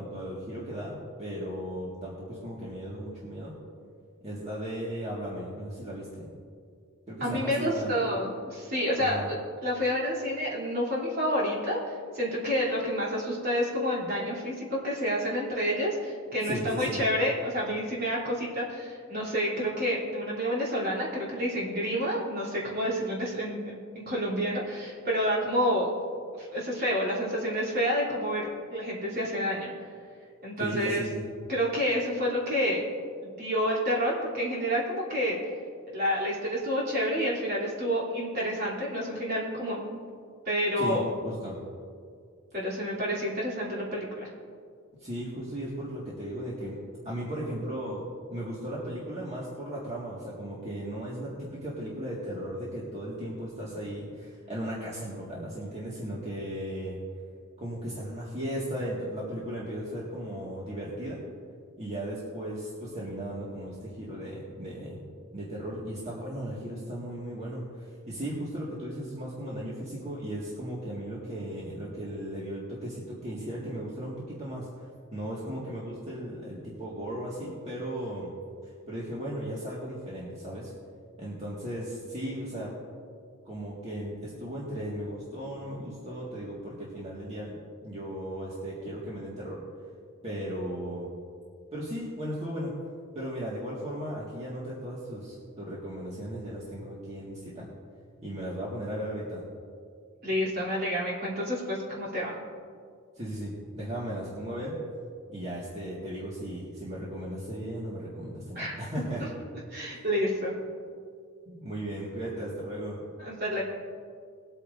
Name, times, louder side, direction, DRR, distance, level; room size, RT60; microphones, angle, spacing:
voice 1, 0.0-3.5 4.2-6.3 7.1-8.0 9.0-9.3 16.4-17.0 30.6-31.2 40.8-41.0 41.2-41.6 45.0-46.8 47.0-57.0 57.6-61.2 61.8-65.0 65.3-78.3 78.9-80.7 81.2-82.7 83.5-87.6 87.8-89.6 90.2-91.1 91.7-92.7 93.1-97.7 98.2-99.4 103.2-104.7 105.3-109.2 111.5-113.0, equal, 30° right, -7 dB, 1.9 m, -36 dB
voice 2, 7.2-9.3 9.6-25.9 26.3-29.7 30.4-31.0 31.5-32.8 33.2-35.4 35.9-39.8 40.4-41.1 42.5-44.3 100.2-102.3 108.5-108.8 109.7-110.5 113.2-113.6, equal, 45° right, -5 dB, 3.1 m, -29 dB
21.5 x 8.7 x 2.6 m, 2.2 s
head